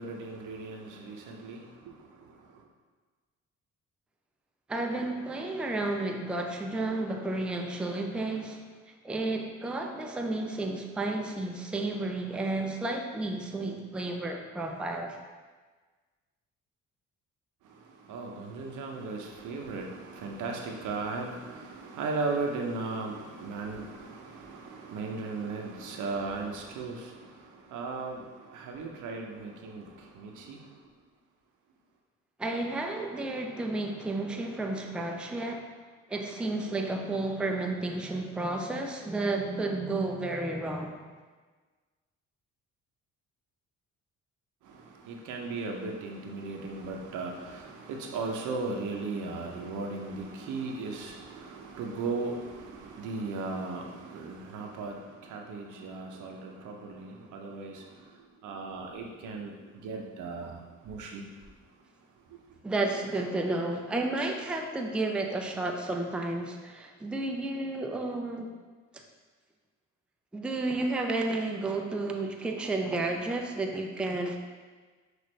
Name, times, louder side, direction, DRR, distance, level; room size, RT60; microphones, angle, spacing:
voice 1, 0.0-2.6 17.6-30.8 44.6-61.5 62.3-62.4, right 3 dB, 80° right, 2 dB, 0.7 m, -37 dB
voice 2, 4.7-8.6 9.0-15.2 32.4-35.7 36.1-41.0 62.6-68.5 68.9-69.0 70.3-74.4, right 2 dB, 5° right, 2 dB, 0.4 m, -32 dB
6.0 x 2.5 x 3.2 m, 1.4 s
cardioid pair, 90°, 30 cm